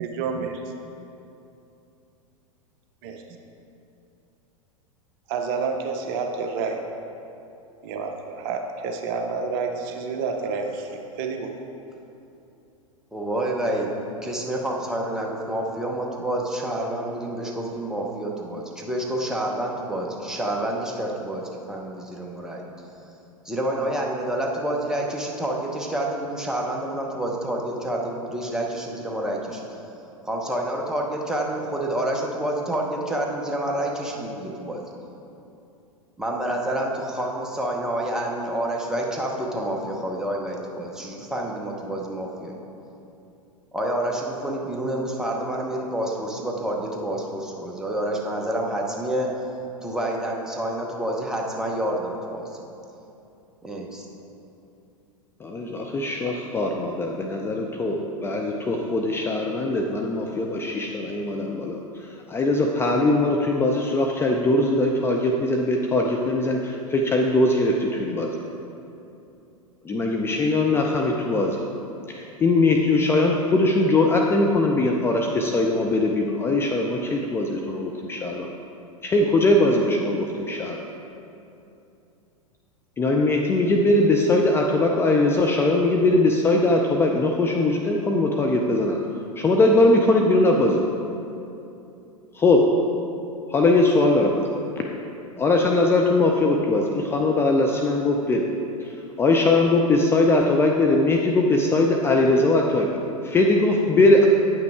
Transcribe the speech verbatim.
Pediu mês, mês. از الان کسی حق رأی یه وقت کسی حق رأی چیزی در رأی بدی بود. وای وای کسی میفهم خواهیم نگفت مافیا ما تو بازی شهروند بودیم بهش گفتیم مافیا تو بازی کی بهش گفت شهروند تو بازی کی شهروندش کرد تو بازی که فهمید زیر ما رأی زیر ما این آقای علی عدالت تو بازی رأی کشید تارگتش کرده بودیم شهروندمون هم تو بازی تارگت کرده بود ریش رأی کشید زیر ما رأی کشید خام ساینا رو تارگت کردیم خودت آرش رو تو بازی تارگت کردیم زیر من رأی کشیدی دیگه تو بازی. من به نظرم تو خانم ساینا آقای امین آرش و کف دو تا مافیا خوابیده آقای وحید تو بازی. چجوری فهمیدیم ما تو بازی مافیا؟ آقای آرش رو می‌کنید بیرون امروز فردا منو میارید بازپرسی با تارگت بازپرس بازی. آقای آرش به نظرم حتمیه تو وحید امین ساینا تو بازی حتما یار داره تو بازی. نیکس. آخه شاف خار مادر به نظر تو بعد تو خود شهروندت من مافیا با شش تا رأی اومدم بالا. علیرضا پهلوی ما رو تو این بازی سوراخ کردی دو روز داری تارگت میزنی به تارگت نمیزنی فکر کردی دوز گرفتی تو این بازی. مگه میشه اینا نفهمید تو بازی؟ این مهدی و شایان خودشون جرئت نمیکنن بگن آرش که ساید ما بره بیرون. آیه شایان ما کی تو بازی شما گفتیم شهروند؟ کی کجای بازی به شما گفتیم شهروند؟ اینا مهدی میگه بره به ساید اتابک و علیرضا، شایان میگه بره به ساید اتابک. اینا خودشون وجود نمیخوان ما تارگت بزنن. شما دارید ما رو میکنید بیرون از بازی. خب حالا یه سوال دارم ازت. آرش هم نظرتون مافیا بود تو بازی. این خانم بغل دستی من گفت بره. آقای شایان گفت به ساید اتابک بره. مهدی گفت به ساید علیرضا و اتابک. فدی گفت بره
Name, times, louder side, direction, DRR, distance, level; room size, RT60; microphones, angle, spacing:
voice 1, 0.0-0.5 3.0-3.2 5.3-6.8 7.8-11.5, right 5 dB, 45° right, 4 dB, 0.7 m, -29 dB
voice 2, 13.1-13.9 14.2-22.6 23.4-29.6 30.2-34.8 36.2-42.6 43.7-49.3 49.8-52.5 53.6-54.1, right 1 dB, 5° right, -2 dB, 0.9 m, -28 dB
voice 3, 55.4-68.3 69.8-71.6 72.1-78.5 79.0-80.8 83.0-89.0 89.4-90.8 92.3-92.7 93.5-94.6 95.4-98.5 98.8-104.3, left 2 dB, 15° left, 1 dB, 0.4 m, -21 dB
8.8 x 5.8 x 3.6 m, 2.8 s
figure-of-eight pair, 95°, 18 cm